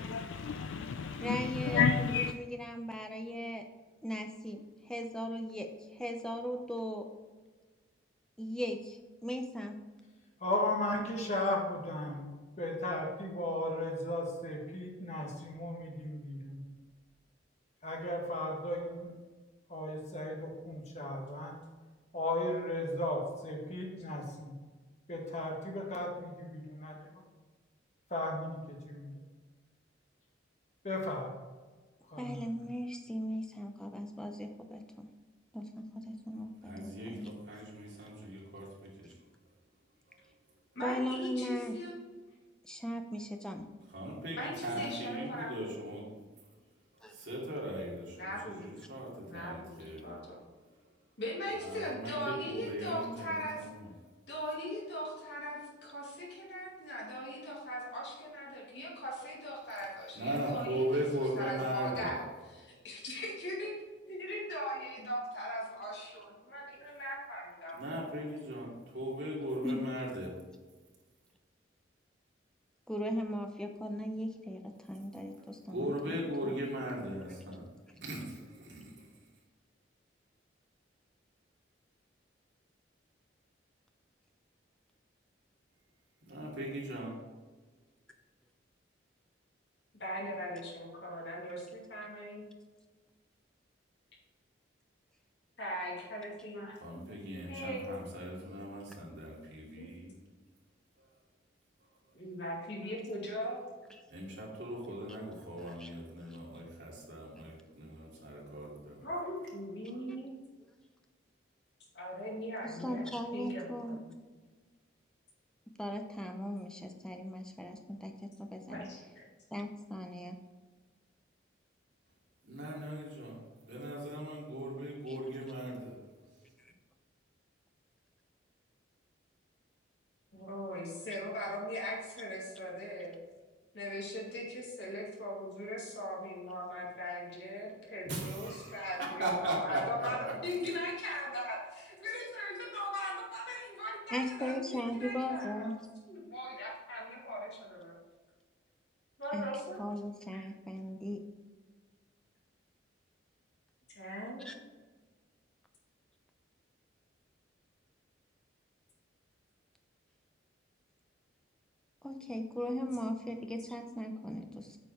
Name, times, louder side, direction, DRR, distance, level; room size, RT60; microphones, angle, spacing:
voice 1, 0.0-2.4, left 6 dB, 85° left, 8 dB, 0.4 m, -31 dB
voice 2, 1.2-1.8 2.1-3.6 4.0-7.0 8.4-9.8 32.2-35.1 35.5-37.3 40.8-41.7 42.6-43.7 44.7-44.8 47.0-47.1 69.6-69.8 72.9-76.5 103.9-104.0 105.6-105.9 106.3-106.4 110.1-110.2 112.6-114.0 115.8-118.9 119.5-120.4 125.1-125.2 144.1-145.8 149.3-149.5 149.8-151.2 154.4-154.5 162.0-164.8, equal, 5° left, 4 dB, 0.7 m, -38 dB
voice 3, 10.4-12.3 12.6-16.6 17.8-19.1 19.7-21.6 22.1-24.5 25.1-27.2 28.1-29.2 30.8-31.3 32.1-32.4, left 1 dB, 35° left, 0 dB, 1.5 m, -36 dB
voice 4, 36.6-39.1 43.9-46.1 47.1-50.2 51.5-53.9 60.2-62.2 67.8-70.3 75.7-77.7 78.0-79.1 86.3-87.1 96.8-100.2 101.0-101.1 104.1-109.0 122.4-123.4 123.7-126.0 138.0-140.3, right 1 dB, 65° right, -3 dB, 2.6 m, -39 dB
voice 5, 40.7-41.9 44.3-45.6 48.2-48.7 49.2-49.7 50.0-50.4 51.2-53.7 54.3-61.0 61.4-62.2 62.5-63.7 64.1-68.0 89.9-92.4 95.6-96.7 97.5-97.9 99.3-99.9 102.1-103.6 109.0-110.3 111.9-114.1 118.7-119.3 130.3-133.1 133.7-145.7 146.1-147.9 149.2-149.8 153.9-154.5, equal, 60° left, -4 dB, 2.6 m, -40 dB
8.7 x 5.2 x 4.5 m, 1.3 s
head